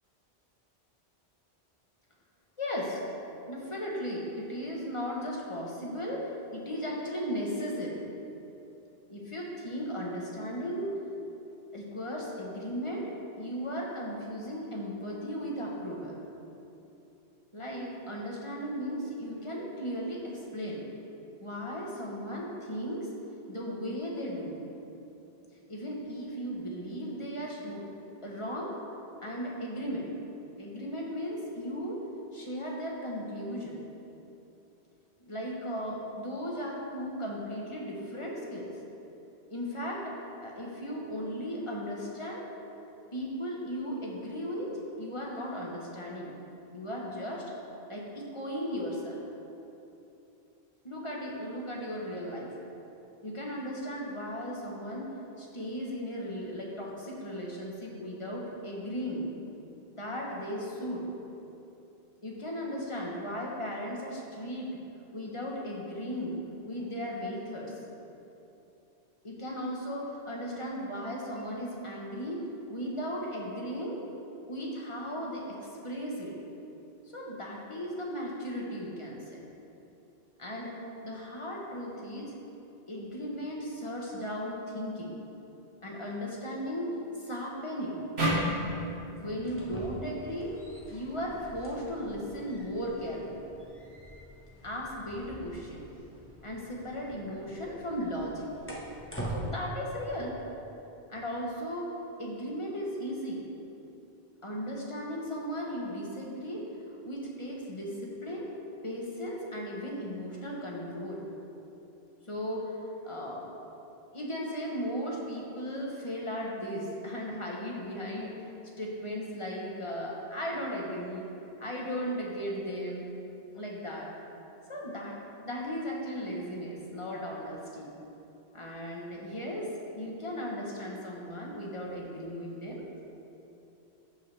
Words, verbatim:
Yes, definitely. It is not just possible, it is actually necessary. If you think understanding requires agreement, you are confusing empathy with approval. Like, understanding means you can clearly explain why someone thinks the way they do, even if you believe they are sh- wrong. And agreement. Agreement means you share their conclusion. Like, uh, those are two completely different skills. In fact, uh, if you only understand people you agree with, you are not understanding. You are just like echoing yourself. Look at it, look at your real life. You can understand why someone stays in a re- like toxic relationship without agreeing that they should. You can understand why parents are strict without agreeing with their methods. You can also understand why someone is angry without agreeing with how they express it. So that is the maturity, you can say. And the hard truth is agreement shuts down thinking and understanding sharpening. When you don't agree, you are forced to listen more carefully, ask better questions, and separate emotion from logic. So that is real. And also, agreement is easy. Understanding someone you disagree with takes discipline, patience, and even emotional control. So, uh, you can say most people fail at this and hide behind statements like, uh, I don't agree, I don't get them, like that. So, that, that is actually laziness, not honesty. And yes, you can understand someone without agreeing with them.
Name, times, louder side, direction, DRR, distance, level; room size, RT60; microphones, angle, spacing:
voice 1, 2.6-3.0 3.5-8.0 9.1-11.0 11.7-16.2 17.5-20.8 21.4-23.1 23.5-24.6 25.7-27.9 28.2-28.8 29.2-30.1 30.6-32.0 32.3-33.7 35.3-38.7 39.5-42.5 43.1-46.3 46.7-47.5 47.9-49.2 50.8-52.6 53.2-59.3 59.9-61.0 62.2-64.8 65.1-66.4 66.6-67.7 69.2-74.0 74.5-76.4 77.1-79.4 80.4-82.3 82.9-85.2 85.8-88.0 89.2-90.5 90.9-93.5 94.6-95.8 96.4-98.5 99.3-100.4 101.1-101.9 102.2-103.4 104.4-108.5 108.8-111.3 112.2-113.5 114.1-118.4 118.8-121.3 121.6-123.1 123.5-124.1 124.7-127.9 128.5-132.8, equal, 30° left, -3 dB, 1.3 m, -36 dB
sound 1, 88.2-91.4, right 1 dB, 75° right, 2.0 m, -33 dB
sound 2, 89.4-99.4, right 1 dB, 10° left, 1.2 m, -45 dB
14.5 x 5.5 x 3.5 m, 2.9 s
omnidirectional pair, 1.1 m